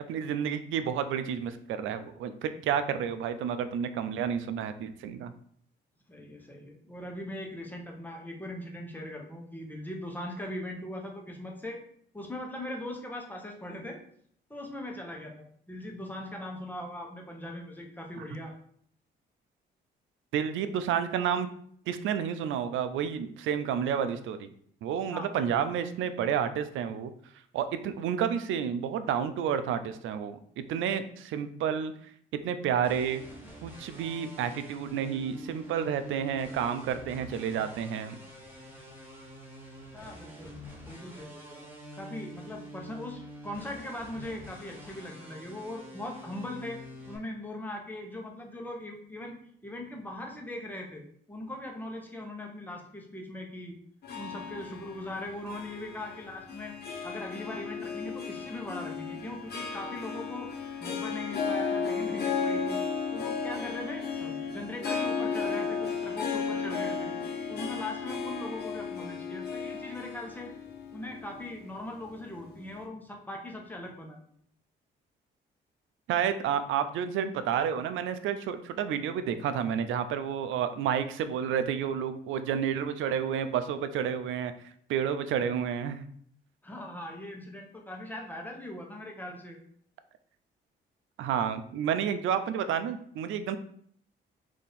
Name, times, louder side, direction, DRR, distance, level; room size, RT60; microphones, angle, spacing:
voice 1, 0.1-5.3 18.2-18.3 20.3-21.5 21.9-24.5 24.8-27.1 27.5-30.4 30.7-31.9 32.4-33.2 33.6-38.2 76.1-84.5 84.9-86.0 91.2-93.6, right 8 dB, 80° right, 11 dB, 0.5 m, -30 dB
voice 2, 6.1-11.8 12.1-14.0 14.5-18.5 25.1-25.3 39.9-46.8 47.1-51.0 51.3-53.8 54.2-56.7 57.0-60.5 60.8-62.8 63.1-67.1 67.5-70.5 70.9-74.2 86.6-89.6, left 1 dB, 10° left, 1 dB, 1.0 m, -40 dB
sound 1, 32.8-47.2, equal, 10° right, 1.3 m, -47 dB
Harp, 54.0-72.5, left 5 dB, 55° left, 1.2 m, -34 dB
3.6 x 2.8 x 4.1 m, 0.62 s
cardioid pair, 90°, 20 cm